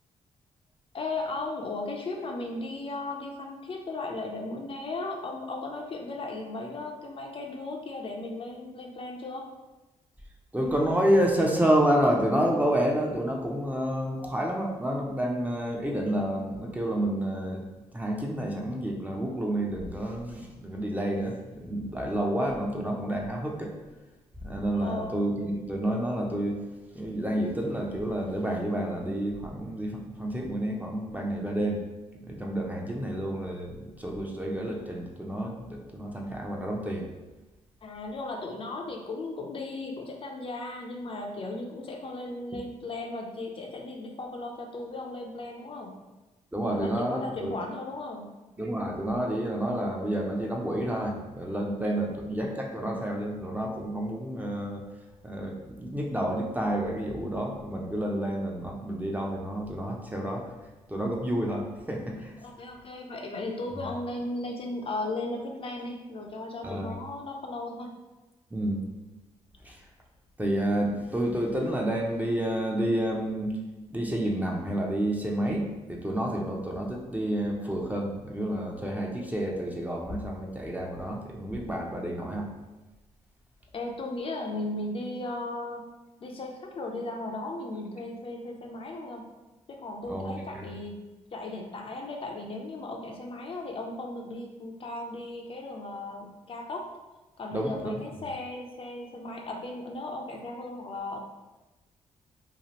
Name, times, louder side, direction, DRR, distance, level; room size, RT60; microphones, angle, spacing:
voice 1, 0.9-9.5 24.7-25.3 37.8-46.0 46.7-48.3 51.8-52.3 62.4-67.9 83.7-85.9 86.2-89.3 89.7-91.0 91.3-96.9 97.4-101.2, left 2 dB, 45° left, 1 dB, 0.5 m, -36 dB
voice 2, 10.5-17.6 17.9-23.7 24.4-26.6 26.9-31.8 32.2-37.1 46.5-47.5 48.6-54.8 55.2-60.5 60.9-62.4 66.6-66.9 68.5-68.8 69.6-69.8 70.4-73.6 73.9-82.5 90.1-90.7 97.5-97.9, right 1 dB, 10° right, 0 dB, 0.5 m, -29 dB
2.9 x 2.4 x 2.9 m, 1.1 s
supercardioid pair, 60°, 13 cm